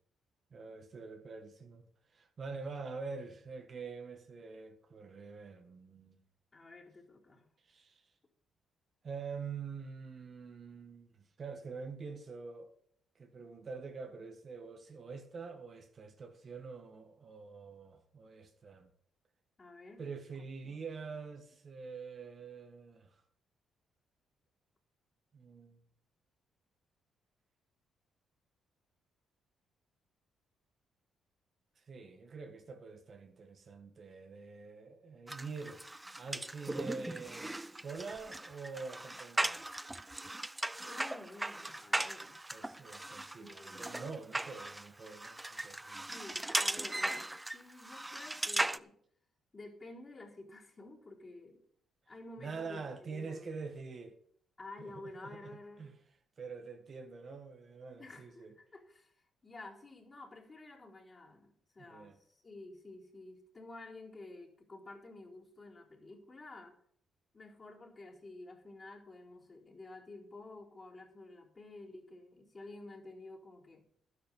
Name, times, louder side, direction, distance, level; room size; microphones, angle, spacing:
voice 1, 0.5-1.8 2.1-6.2 7.6-8.0 9.0-12.7 13.1-18.9 20.0-23.2 25.3-25.8 31.8-35.8 36.2-39.6 42.5-46.1 52.4-54.1 54.8-54.9 55.2-55.9 56.4-58.5 61.8-62.2, right 4 dB, 45° right, 1.7 m, -46 dB
voice 2, 6.5-7.5 19.6-20.0 20.6-20.8 40.8-42.5 43.3-44.0 45.9-49.0 49.5-51.6 52.1-52.8 53.1-53.5 54.6-56.0 58.0-59.1 59.4-66.8 67.3-73.8, left 2 dB, 30° left, 4.1 m, -51 dB
sound 1, 35.3-48.8, right 1 dB, 10° right, 0.5 m, -38 dB
12.5 x 9.8 x 5.5 m
cardioid pair, 90°, 0 cm